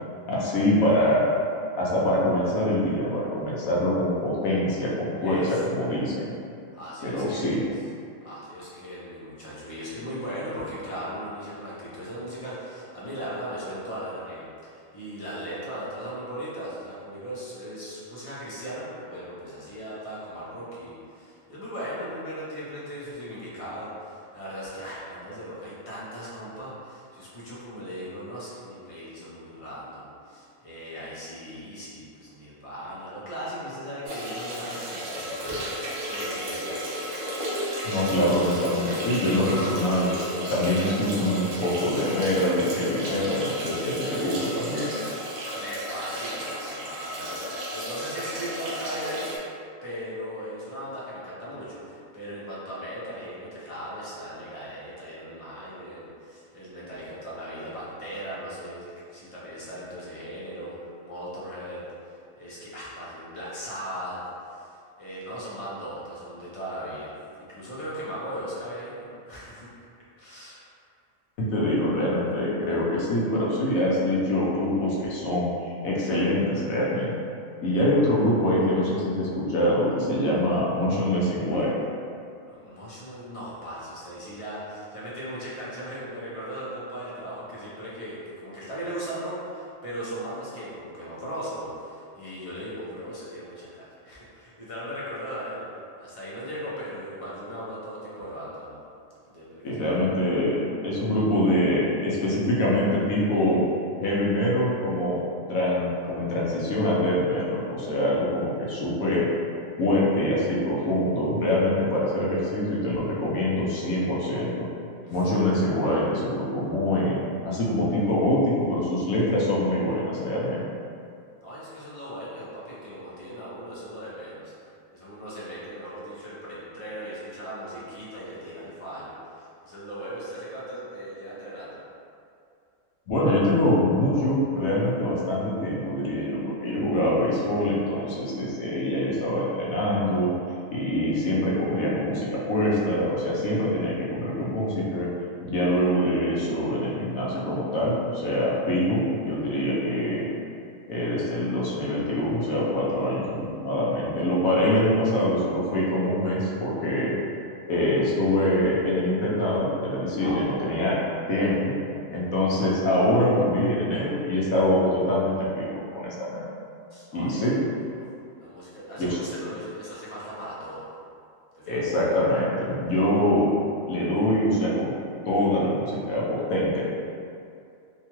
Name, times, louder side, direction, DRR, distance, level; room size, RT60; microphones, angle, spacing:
voice 1, 0.3-1.2 1.8-6.3 7.0-7.6 37.8-44.9 71.4-77.2 77.6-81.7 99.6-103.6 104.0-105.2 105.5-109.3 109.8-114.7 115.1-117.2 117.4-120.7 133.1-140.3 140.7-145.1 145.4-150.3 150.9-157.1 157.7-161.0 161.3-161.7 162.1-166.5 167.1-167.6 169.0-169.2 171.7-173.5 173.9-174.9 175.2-176.8, left 1 dB, 85° left, -5 dB, 1.0 m, -24 dB
voice 2, 5.2-5.6 6.7-7.8 8.2-36.8 45.5-49.3 49.8-58.8 59.1-64.7 65.0-69.7 70.2-70.6 82.5-95.6 96.0-98.8 99.3-100.1 101.1-101.2 115.0-115.2 121.4-131.8 160.2-160.4 160.8-161.0 166.9-168.1 168.4-170.9 171.5-172.1, equal, 45° left, -8 dB, 0.4 m, -38 dB
sound 1, 34.1-49.4, equal, 80° right, 0.3 m, -33 dB
2.7 x 2.3 x 2.9 m, 2.4 s
omnidirectional pair, 1.4 m